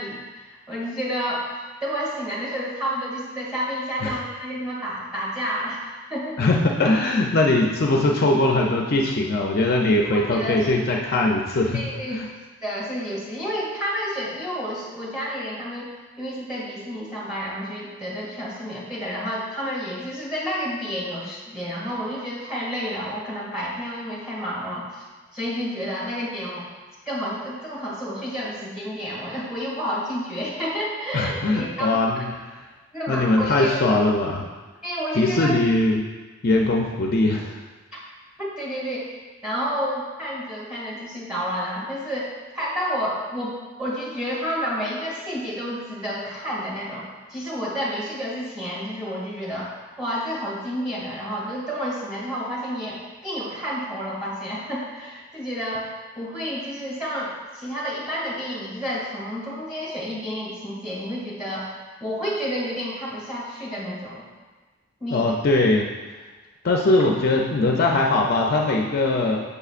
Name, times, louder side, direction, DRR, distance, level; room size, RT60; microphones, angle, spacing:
voice 1, 0.0-1.5 1.8-6.5 10.1-10.7 11.7-12.2 12.6-25.0 25.3-26.6 27.1-32.3 32.9-33.8 34.8-35.5 38.4-39.2 39.4-49.7 50.0-61.7 62.0-64.2 65.0-65.3, equal, 5° right, -7 dB, 2.1 m, -30 dB
voice 2, 6.4-12.3 31.1-32.3 33.1-34.5 35.1-36.1 36.4-37.6 65.1-65.9 66.6-69.4, left 2 dB, 50° left, 0 dB, 0.5 m, -21 dB
6.9 x 6.8 x 2.4 m, 1.3 s
head